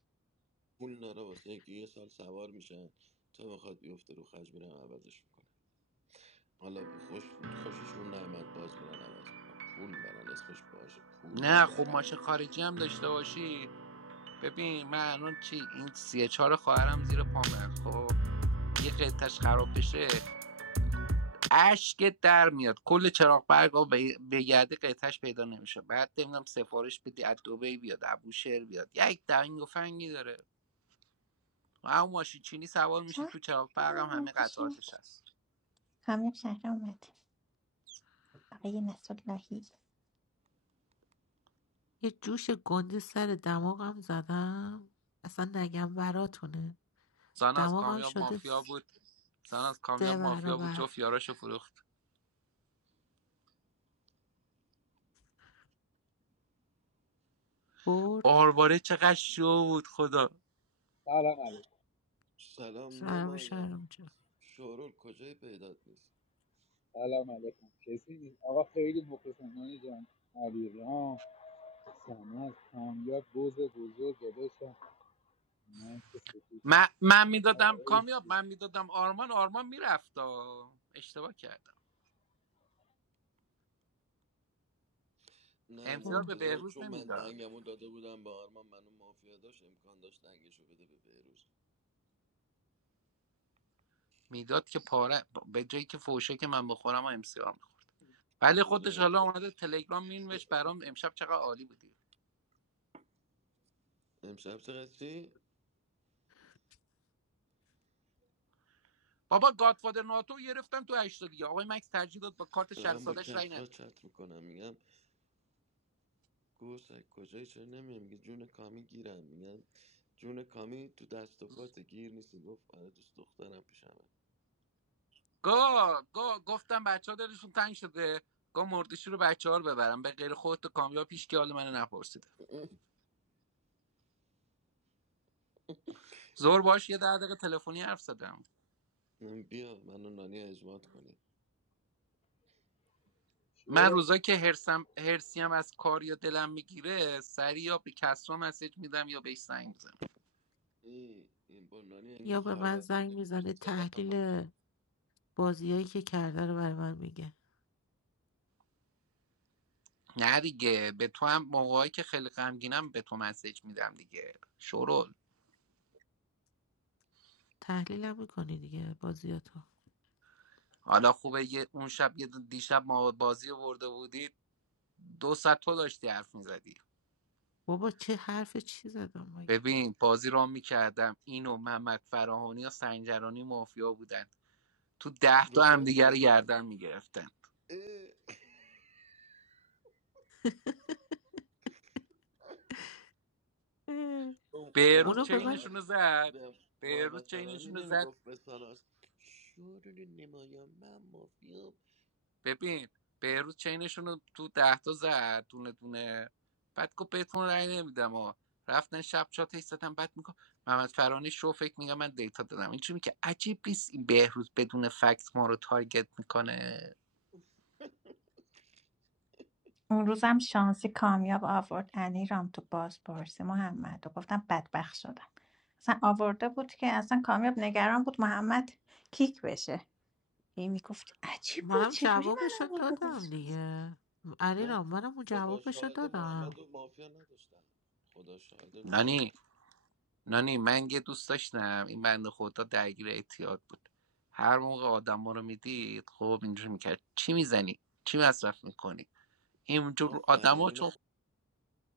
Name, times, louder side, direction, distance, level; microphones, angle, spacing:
voice 1, 0.8-5.2 6.1-12.0 62.4-63.7 64.4-66.1 85.2-91.4 94.1-94.3 98.7-99.3 100.3-100.7 102.9-103.1 104.2-105.4 112.8-115.1 116.6-124.1 125.1-125.2 132.4-132.8 135.7-136.4 139.2-141.2 142.5-142.6 150.0-150.1 150.8-152.8 153.4-154.2 185.5-186.5 187.7-190.5 191.0-191.1 191.6-191.9 192.4-192.8 194.1-195.8 196.3-196.6 196.8-198.8 199.2-202.0 217.3-217.5 217.8-218.9 219.4-219.5 220.1-220.3 234.6-234.8 235.3-237.6 238.1-239.0 250.0-251.0, right 2 dB, 30° right, 4.7 m, -51 dB
sound 1, 6.8-10.5 11.4-15.9 16.8-21.5, right 1 dB, 65° right, 3.1 m, -36 dB
voice 2, 11.3-13.7 14.4-18.1 18.8-20.2 21.5-30.4 31.8-34.9 37.9-38.0 47.4-48.8 49.5-51.7 58.2-60.3 76.6-80.7 80.9-81.6 85.8-87.2 94.3-97.5 98.4-101.7 109.3-112.9 113.3-113.6 125.4-128.2 128.5-132.2 136.4-138.4 143.7-149.7 160.2-164.3 164.6-165.1 170.9-174.3 175.0-176.6 179.5-184.2 185.0-187.3 194.8-196.3 196.8-198.0 202.4-202.9 203.2-206.3 206.8-208.3 208.7-210.1 210.7-216.9 238.8-239.3 240.3-243.6 244.3-247.8 248.1-249.0 249.7-251.0, right 5 dB, 80° right, 1.1 m, -30 dB
voice 3, 33.8-34.7 36.1-37.0 38.6-39.6 219.9-225.3 225.8-228.7 229.1-229.8 230.6-233.1, equal, ahead, 0.9 m, -33 dB
voice 4, 42.0-44.9 45.2-46.8 47.6-48.4 50.0-50.9 57.9-58.2 63.0-64.1 86.0-86.3 152.2-154.5 155.4-157.3 167.6-169.6 177.7-179.5 190.4-191.0 191.3-191.4 192.7-193.0 193.9-194.4 195.0-195.6 231.6-234.0 234.2-236.5, left 4 dB, 70° left, 0.7 m, -34 dB
voice 5, 61.1-61.6 66.9-67.5 67.9-70.1 70.4-74.9 75.7-76.0 76.5-76.6 77.9-78.0 143.7-144.0, left 3 dB, 25° left, 0.8 m, -37 dB
head